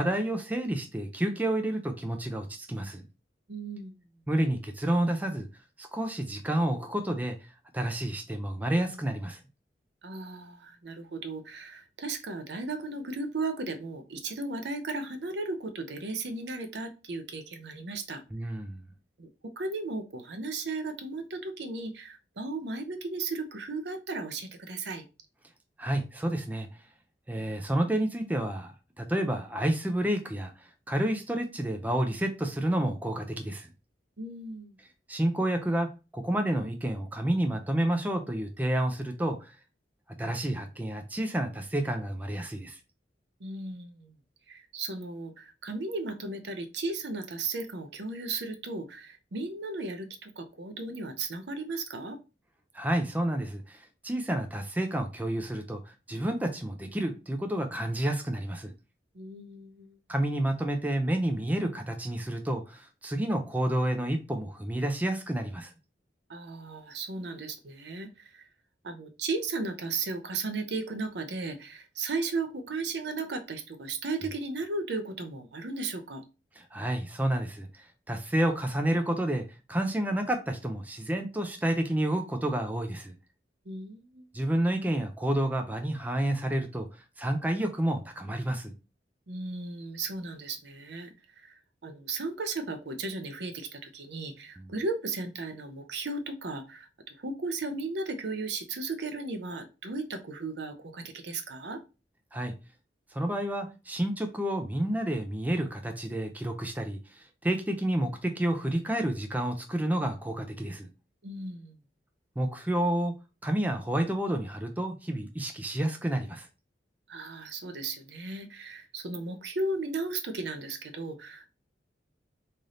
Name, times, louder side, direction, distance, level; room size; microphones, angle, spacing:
voice 1, 0.0-3.0 4.3-5.5 5.8-7.3 7.7-9.4 18.3-18.8 25.8-26.7 27.3-33.7 35.1-39.6 40.2-42.8 52.7-55.8 56.1-58.7 60.1-65.7 76.6-83.2 84.3-86.9 87.2-88.7 94.6-94.7 102.3-102.5 103.1-110.9 112.4-113.1 113.4-116.5, right 1 dB, 10° right, 0.4 m, -30 dB
voice 2, 3.5-4.0 10.0-18.5 19.2-25.0 34.2-34.8 43.4-44.2 44.5-52.2 59.1-60.0 66.3-68.5 68.8-76.2 83.7-84.3 89.3-101.8 111.2-111.8 117.1-121.5, right 3 dB, 70° right, 0.7 m, -35 dB
3.3 x 2.6 x 3.8 m
head